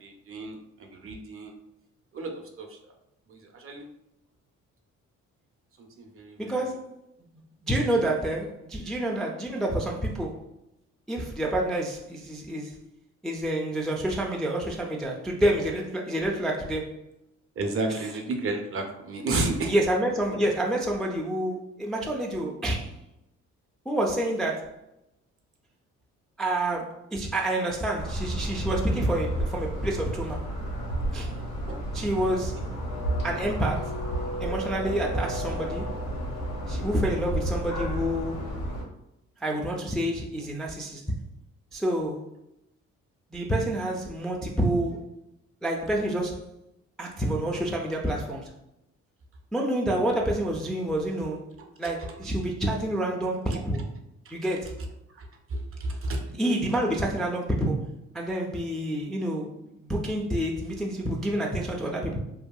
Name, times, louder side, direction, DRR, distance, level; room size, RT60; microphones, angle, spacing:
voice 1, 0.0-1.6 2.1-2.8 3.3-3.9 5.8-6.5 17.6-19.7 20.3-20.4 31.7-31.8 51.6-52.1 53.5-53.6 55.1-55.2 55.5-56.2, right 2 dB, 45° right, 3 dB, 0.5 m, -32 dB
voice 2, 6.4-6.9 7.6-10.4 11.1-12.8 13.2-17.0 17.9-18.0 19.7-22.9 23.9-24.8 26.4-30.5 31.1-31.3 31.9-32.6 33.2-33.9 34.4-35.9 36.7-38.5 39.4-41.2 41.7-42.3 43.3-45.1 45.6-46.4 47.0-48.5 49.5-51.5 51.8-53.9 54.3-54.7 56.3-59.5 59.8-62.2, right 1 dB, ahead, -1 dB, 0.3 m, -28 dB
sound 1, 28.0-38.8, right 1 dB, 85° left, 1.2 m, -32 dB
2.7 x 2.6 x 2.2 m, 0.87 s
cardioid pair, 90°, 30 cm